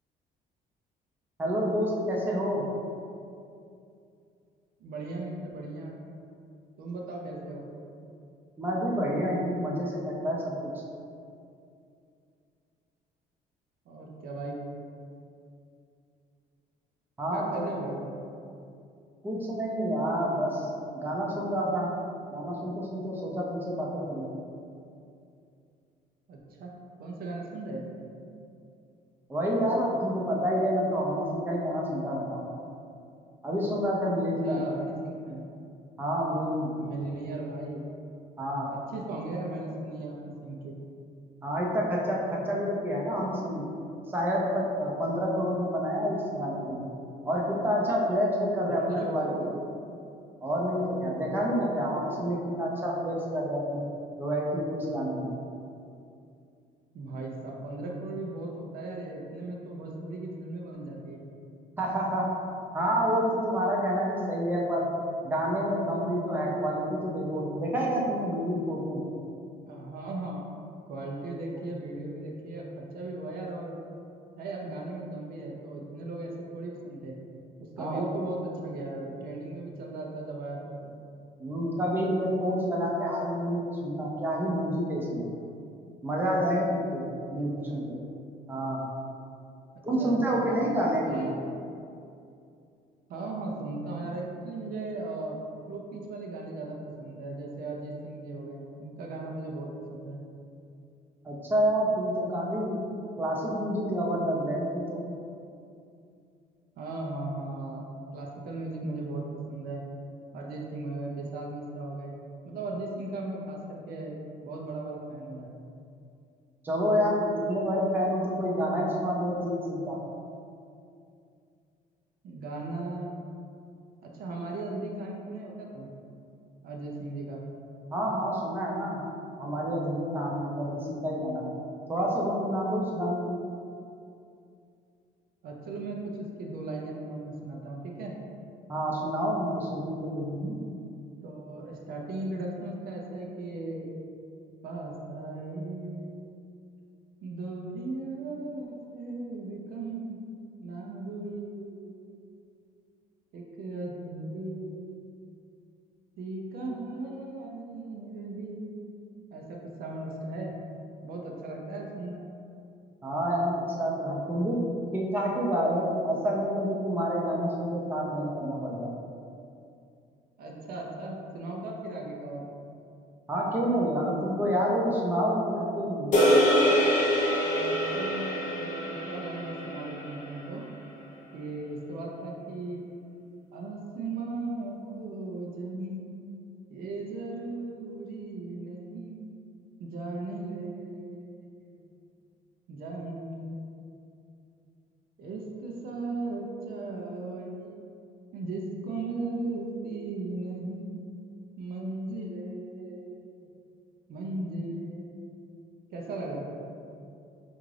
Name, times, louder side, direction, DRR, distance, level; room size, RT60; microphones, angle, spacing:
voice 1, 1.4-2.7 8.6-10.7 17.2-17.7 19.2-21.9 22.3-24.3 29.3-32.4 33.4-34.6 36.0-36.8 38.4-38.7 41.4-43.7 44.1-46.8 47.3-49.4 50.4-53.9 54.2-55.3 61.8-62.3 62.7-64.9 65.2-69.1 77.8-78.1 81.4-85.3 86.0-87.1 87.3-88.0 88.5-88.8 89.8-91.3 101.2-102.8 103.2-105.0 116.6-120.0 127.9-129.0 129.4-131.5 131.9-133.4 138.7-140.6 163.0-164.6 164.9-168.9 173.3-176.1, equal, 10° right, -3 dB, 0.5 m, -28 dB
voice 2, 4.8-5.9 6.8-7.7 13.9-14.6 17.3-18.0 26.3-26.7 27.0-27.8 34.4-35.5 36.8-37.8 38.7-40.7 48.7-49.5 56.9-61.3 69.7-70.5 70.9-73.8 74.4-77.2 77.8-80.9 87.6-87.8 90.0-90.7 91.0-91.4 93.1-95.4 95.7-100.2 106.8-107.8 108.1-109.8 110.3-112.2 112.4-115.5 122.2-123.1 124.0-125.9 126.6-127.4 135.4-138.1 141.2-143.9 144.6-146.2 147.2-150.2 150.6-152.2 153.3-155.0 156.2-158.9 159.3-160.5 161.0-162.2 170.4-172.5 177.4-180.6 181.3-182.8 183.5-186.2 186.7-189.3 189.8-191.8 192.7-194.0 195.2-197.9 198.3-201.1 201.6-203.5 204.1-205.3 205.9-206.4, right 2 dB, 65° right, -1 dB, 0.5 m, -37 dB
sound 1, 176.1-180.6, equal, 50° left, 0.7 m, -25 dB
3.5 x 2.5 x 3.2 m, 2.5 s
cardioid pair, 110°, 17 cm